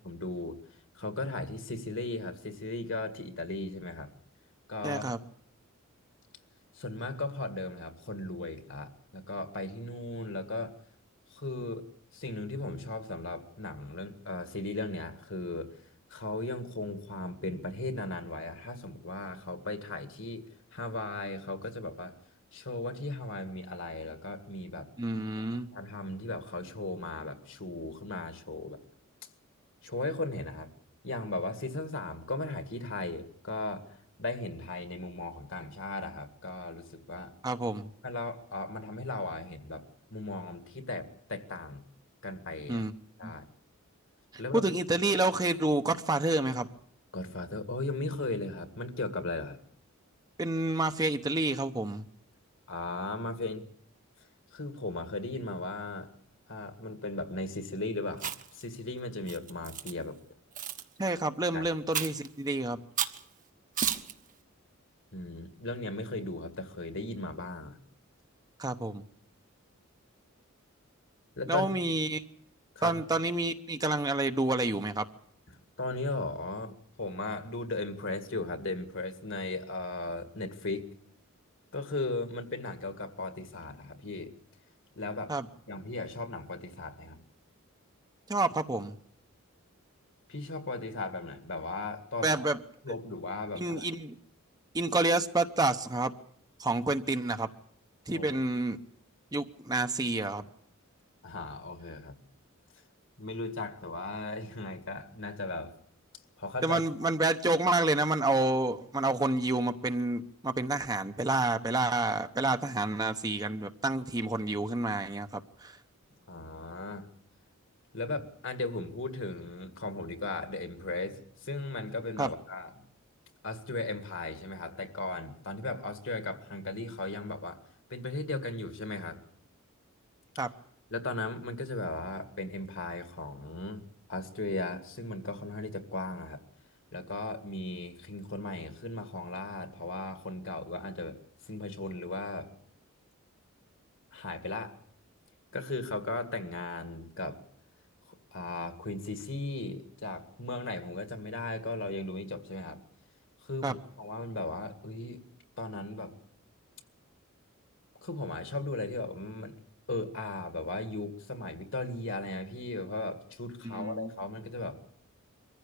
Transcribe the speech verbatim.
ผมดูเขาก็ถ่ายที่ซิซิลีครับซิซิลีก็ที่อิตาลีใช่ไหมครับก็ใช่ครับส่วนมากก็พอร์ตเดิมเลยครับคนรวยอีกละแล้วก็ไปที่นู่นแล้วก็คือสิ่งหนึ่งที่ผมชอบสำหรับหนังเรื่องเอ่อซีรีส์เรื่องเนี้ยคือเขายังคงความเป็นประเทศนานๆไว้อะถ้าสมมติว่าเขาไปถ่ายที่ฮาวายเขาก็จะแบบว่าโชว์ว่าที่ฮาวายมีอะไรแล้วก็มีแบบอืมวัฒนธรรมที่แบบเขาโชว์มาแบบชูขึ้นมาโชว์แบบ โชว์ให้คนเห็นนะครับอย่างแบบว่าซีซั่นสามก็มาถ่ายที่ไทยก็ได้เห็นไทยในมุมมองของต่างชาติอะครับก็รู้สึกว่าครับผมมันเราเออมันทำให้เราอะเห็นแบบมุมมองที่แตกแตกต่างกันไปอืมได้แล้วแบบพูดถึงอิตาลีแล้วเคยดู Godfather ไหมครับ Godfather โอ้ยังไม่เคยเลยครับมันเกี่ยวกับอะไรเหรอครับเป็นมาเฟียอิตาลีครับผมอ่ามาเฟนคือผมอะเคยได้ยินมาว่าอ่ามันเป็นแบบในซิซิลีหรือเปล่าซิซิลีมันจะมีแบบมาเฟียแบบใช่ครับเริ่มเริ่มต้นที่ซิตี้ครับอืมเรื่องเนี้ยไม่เคยดูครับแต่เคยได้ยินมาบ้างครับผมแล้วตอนนี้แล้วมีตอนตอนครับ นี้มีมีกำลังอะไรดูอะไรอยู่ไหมครับตอนนี้เหรอผมอะดู The Empress อยู่ครับ The Empress ในเอ่อ Netflix ก็คือมันเป็นหนังเกี่ยวกับประวัติศาสตร์อะครับพี่แล้วแบบครับอย่างพี่อะชอบหนังประวัติศาสตร์ไหมครับชอบครับผมพี่ชอบประวัติศาสตร์แบบไหนแบบว่าต่อสู้แบบแบบรบหรือว่าแบบว่าอินอินอินกอริอัสบัสตัสครับของเควินตินนะครับที่เป็นโอ้ยุคนาซีอะครับอ่าโอเคครับไม่รู้จักแต่ว่ายังไงก็น่าจะแบบพอเข้าใจแต่มันมันแบดโจ๊กมากเลยนะมันเอามันเอาคนยิวมาเป็นมาเป็นทหารไปล่าไปล่าไปล่าทหารนาซีกันแบบตั้งทีมคนยิวขึ้นมาอย่างเงี้ยครับอ่า แล้วแบบอ่ะเดี๋ยวผมพูดถึงของผมดีกว่า The Empress ซึ่งมันก็เป็นแบบว่า ครับ Austria Empire ใช่ไหมครับแต่ก่อนตอนที่แบบออสเตรียกับฮังการีเขายังแบบว่าเป็นประเทศเดียวกันอยู่ใช่ไหมครับครับแล้วตอนนั้นมันก็จะแบบว่าเป็น Empire ของออสเตรียซึ่งมันก็ค่อนข้างที่จะกว้างอะครับแล้วก็มีคิงคนใหม่ขึ้นมาครองราชย์เพราะว่าคนเก่าก็อาจจะสิ้นพระชนม์หรือว่า หายไปละก็คือเขาก็แต่งงานกับอ่าควีนซีซี่จากเมืองไหนผมก็จำไม่ได้ก็เรายังดูไม่จบใช่ไหมครับคือผมมองครับว่ามันแบบว่าเอ้ยตอนนั้นแบบคือผมอะชอบดูอะไรที่แบบมันเอออาแบบว่ายุคสมัยวิกตอเรียอะไรนะพี่แบบว่าแบบชุดอืเขาอะไรมเขามันก็จะแบบ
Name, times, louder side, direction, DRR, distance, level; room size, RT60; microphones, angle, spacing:
voice 1, 0.0-0.6 1.0-4.1 4.7-5.0 6.7-10.8 11.3-11.8 12.1-15.7 16.1-20.4 20.7-22.1 22.5-24.9 25.7-28.8 29.8-30.7 31.0-33.8 34.2-37.3 38.0-39.8 40.1-41.8 42.2-42.9 43.2-43.5 44.4-44.6 47.1-49.6 52.7-53.6 54.5-56.1 56.5-60.2 61.5-61.7 65.1-67.8 71.4-71.7 72.8-73.0 75.8-76.7 77.0-80.9 81.7-84.3 85.0-85.3 85.7-87.2 90.3-92.3 92.8-93.9 98.1-98.3 101.2-102.2 103.2-105.7 106.4-106.8 116.3-117.1 117.9-122.7 123.4-127.6 127.9-129.2 130.9-133.8 134.1-136.4 136.9-141.2 141.5-142.5 144.1-144.7 145.5-147.4 148.3-152.8 153.4-155.2 155.6-156.1 158.0-159.6 159.9-164.8, left 2 dB, 60° left, 8 dB, 2.0 m, -36 dB
voice 2, 4.8-5.2 25.0-25.7 37.4-37.9 42.7-42.9 43.2-43.3 44.5-46.7 50.4-52.0 61.0-62.8 68.6-69.0 71.5-72.2 72.8-75.0 85.3-85.5 88.3-88.9 92.2-92.6 93.5-94.2 94.7-96.1 96.6-97.5 98.1-98.8 99.3-100.5 106.6-115.8 122.2-122.3 130.4-130.5 153.6-153.7 163.6-164.1, right 2 dB, 20° right, 8 dB, 0.9 m, -29 dB
Chewing mastication, 58.1-58.6 59.3-59.9 60.6-60.8 61.9-62.3 63.0-63.2 63.8-64.1, right 9 dB, 40° right, 1.2 m, -32 dB
23.5 x 15.0 x 8.3 m, 0.66 s
head